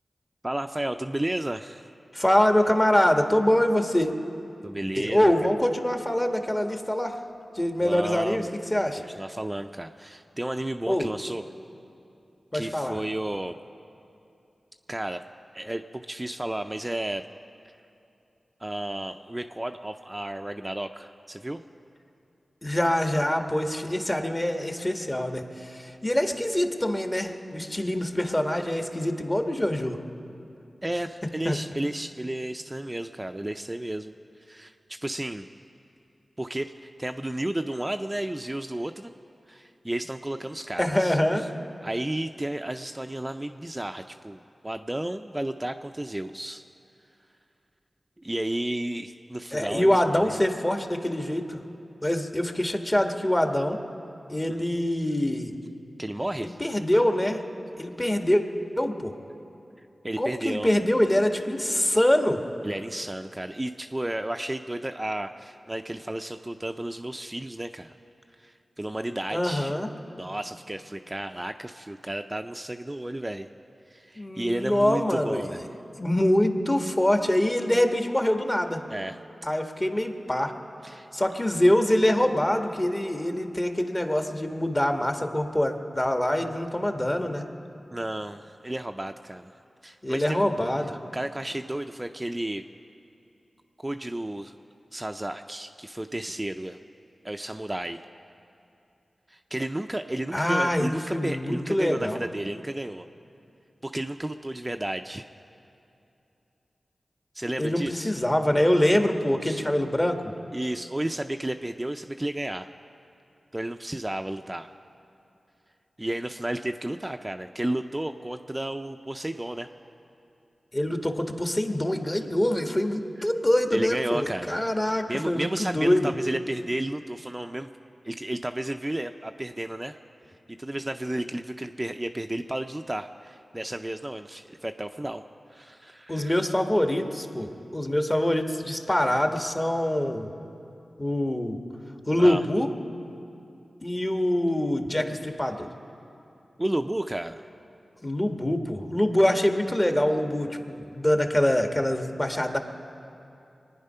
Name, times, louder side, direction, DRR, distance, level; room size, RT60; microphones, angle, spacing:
voice 1, 0.4-1.9 4.6-5.3 7.8-8.5 8.8-8.9 9.2-11.4 12.5-13.6 14.9-15.2 15.5-17.2 18.6-21.6 30.8-34.1 34.4-35.5 36.4-39.1 39.5-41.2 41.8-46.6 48.2-50.3 56.0-56.6 60.0-60.7 62.6-67.9 68.4-69.7 70.2-73.5 73.9-75.7 78.9-79.2 80.8-81.1 87.9-89.5 89.8-90.5 91.1-92.6 93.8-94.5 94.9-96.8 97.2-98.0 99.3-103.1 103.8-105.2 107.3-108.1 109.4-109.6 110.5-112.7 113.5-114.7 116.0-119.7 123.7-124.6 125.1-127.7 128.0-130.0 130.6-135.2 135.5-136.4 142.2-142.4 146.6-147.4, right 1 dB, 20° right, 6 dB, 0.5 m, -32 dB
voice 2, 2.1-4.1 4.9-7.2 7.5-9.0 10.9-11.1 12.5-13.0 22.6-30.0 31.4-31.6 40.8-41.5 49.5-51.6 52.0-53.8 54.3-55.5 56.4-57.4 57.8-58.4 58.8-59.1 60.2-62.4 69.3-69.9 74.2-75.5 76.0-78.8 79.4-80.5 81.1-87.5 90.0-91.0 100.3-102.2 107.6-110.3 120.7-126.1 136.1-140.3 141.0-141.6 142.1-142.7 143.8-145.7 148.0-152.6, left 1 dB, 25° left, 4 dB, 1.5 m, -24 dB
23.0 x 9.7 x 5.6 m, 2.8 s
cardioid pair, 40°, 0 cm